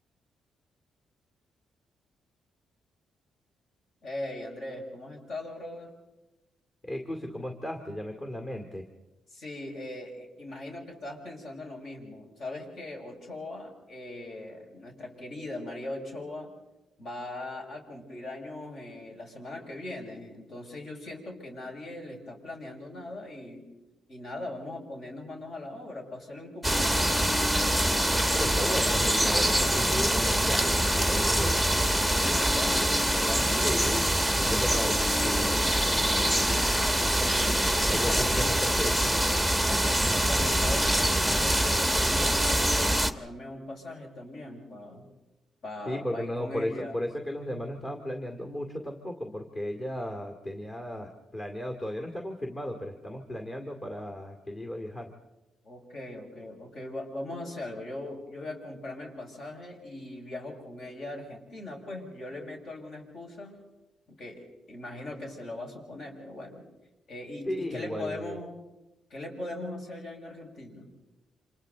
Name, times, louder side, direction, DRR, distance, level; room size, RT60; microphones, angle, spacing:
voice 1, 4.0-5.9 9.3-16.5 17.0-23.6 24.1-27.2 32.2-32.9 33.3-33.7 36.4-38.6 39.7-45.0 45.6-47.0 55.6-63.6 64.1-66.6 67.1-68.5 69.1-70.9, left 1 dB, 60° left, 1 dB, 5.9 m, -40 dB
voice 2, 6.8-8.8 28.3-31.8 33.6-35.6 37.9-39.2 45.9-55.1 67.5-68.4, equal, 30° left, 2 dB, 2.3 m, -35 dB
sound 1, 26.6-43.1, right 1 dB, 5° left, 1.0 m, -24 dB
29.0 x 27.0 x 3.9 m, 1.0 s
cardioid pair, 115°, 0 cm